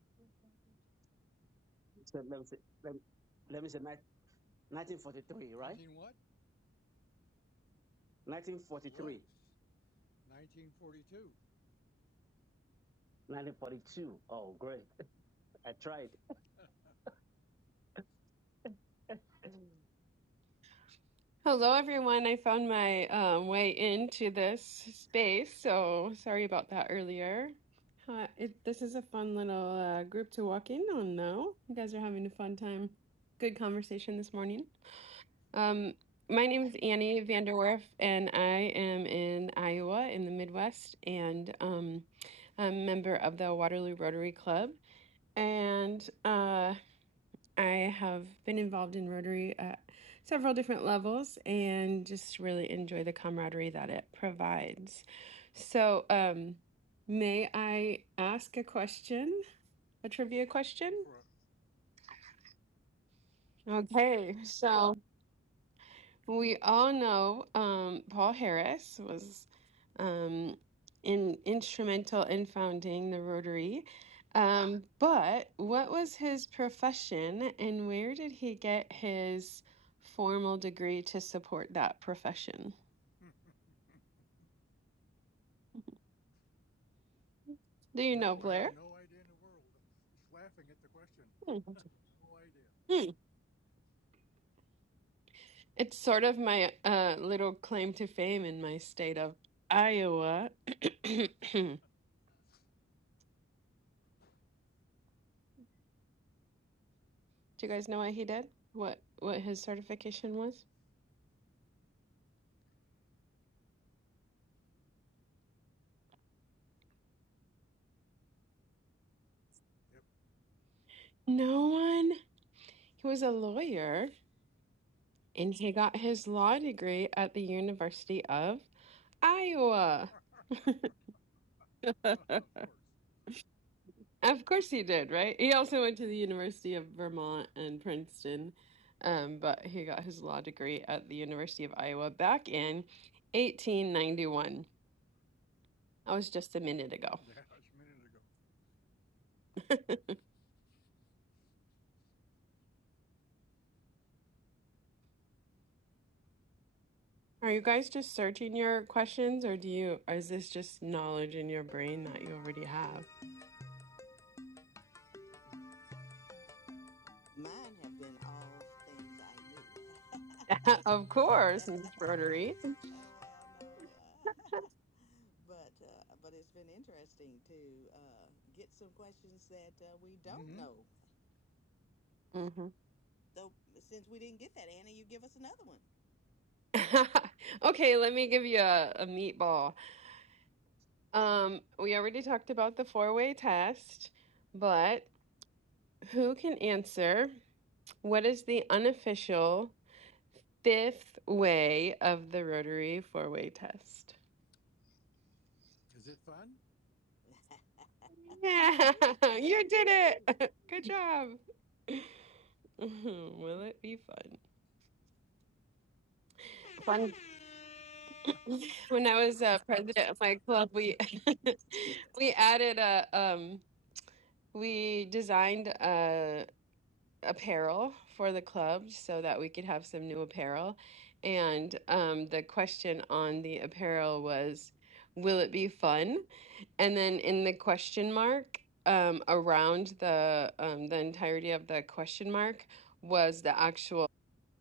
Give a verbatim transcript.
So let me say, let me, let me say nineteen forty-three, right? nineteen what? nineteen forty-three. Close. nineteen forty-two. nineteen forty-two. Oh, great. I tried. Hello, everyone. I found my um, way into this space, so sorry about that earlier. Uh, it, this is a fun little uh, group to walk in on now. You guys are having a fun time. Good conversation this morning. Um, my name is Annie Vanderwerf, and I am in Iowa in the Midwest, and um, I'm a member of the Waterloo Rotary Club. And uh, I have been involved in Rotary at several different levels and just really enjoy the camaraderie that it provides. So um, may I ask a question, a trivia question? Okay, so we all know um, Paul Harris was um, in, instrumental in founding the Rotary. Um, but what was his profession and where did he get his formal degree to support that profession? Do you know, Blair? I have no idea in the world. Just laughing at the question. Hmm. No idea. Hmm. It's sort of my uh, little claim to fame in my state of Iowa. Do you guys know what he did? What what his certification was? Yep. No one. He was a lawyer, and he got his law degree at the University of Iowa. Of course. Of course he did, right? He also went to the University of Vermont and Princeton, um, but he got his law degree at the University of Iowa back in eighteen ninety-one. That was just a minute ago. Yeah, just a minute ago. Are you guys just searching your questions, or do you, or is this just knowledge in your brain that you already have? Mine have been all things I knew. Of course, Miss Rotary. Oh, well, no. but uh, but it's been interesting to uh, get some questions that uh, we don't mm-hmm. know. Mm-hmm. So since we didn't get that, Annie, you give us another one. Okay, let me give you a, a meatball. Um, we already talked about the four-way test, but who can answer what is the unofficial fifth way of the Rotary four-way test? Is it fun? Yeah, you did it. Good job. Will it be fun? Fun. When I was uh, president of my club, we we added a um we designed a apparel for the club so that we could have some new apparel, and um the question on the apparel was, will it be fun? And then in the question mark um around the um the entirety of the question mark was the actual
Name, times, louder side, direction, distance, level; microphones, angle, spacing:
voice 1, 0.2-0.7 2.0-2.5 2.8-3.0 3.5-4.0 4.7-5.8 8.3-9.2 13.3-15.1 15.6-16.4 17.1-17.2 17.9-18.1 18.6-18.8 19.1-19.8, right 1 dB, 20° right, 1.1 m, -48 dB
voice 2, 5.6-6.1 8.8-9.2 10.3-11.4 16.6-16.9 60.8-61.3 73.3-73.5 83.2-83.5 83.9-84.0 84.4-84.5 88.1-89.7 90.1-91.3 91.7-92.7 101.4-101.5 102.3-102.7 104.2-104.4 112.7-112.8 119.9-120.0 130.1-130.7 131.6-131.7 132.1-132.8 133.2-133.4 144.4-144.6 147.0-148.3 150.7-150.9 165.3-165.8 180.2-180.7 204.8-205.0 205.9-206.6 218.3-218.6 218.9-219.0 219.3-219.5 219.8-219.9, left 2 dB, 55° left, 2.6 m, -58 dB
voice 3, 21.4-27.5 28.1-32.9 33.4-35.2 35.5-35.9 36.3-44.8 45.4-46.8 47.6-56.6 57.1-59.5 60.0-61.0 62.1-62.3 63.7-64.9 65.9-66.0 66.3-69.4 70.0-70.6 71.0-79.6 80.2-82.7 87.5-87.6 87.9-88.7 91.5-91.8 92.9-93.1 95.3-95.5 95.8-99.3 99.7-101.8 107.6-108.5 108.7-110.6 120.9-122.2 122.6-122.7 123.0-124.1 125.3-128.6 128.9-129.0 129.2-130.1 130.5-130.8 131.8-132.7 133.3-133.4 134.2-138.5 139.0-142.9 143.3-144.6 146.1-147.2 149.7-150.2 157.4-163.0 170.7-172.8 174.2-174.6 182.3-182.7 186.7-190.2 191.1-194.1 194.5-195.0 196.0-197.4 198.0-200.1 200.6-203.7 208.4-211.4 211.9-212.3 212.8-214.0 216.4-217.1 218.2-223.6 224.5-226.5 227.2-234.7 234.9-238.5 238.9-244.1, right 5 dB, 35° right, 0.4 m, -33 dB
sound 1, 161.7-174.0, left 1 dB, 15° left, 1.5 m, -53 dB
voice 4, 167.3-170.5 171.6-171.9 172.3-174.7 175.0-180.8 183.4-185.9 207.2-208.4 208.7-209.9 210.2-210.3 216.6-218.6 221.9-222.1, left 3 dB, 35° left, 3.7 m, -55 dB
head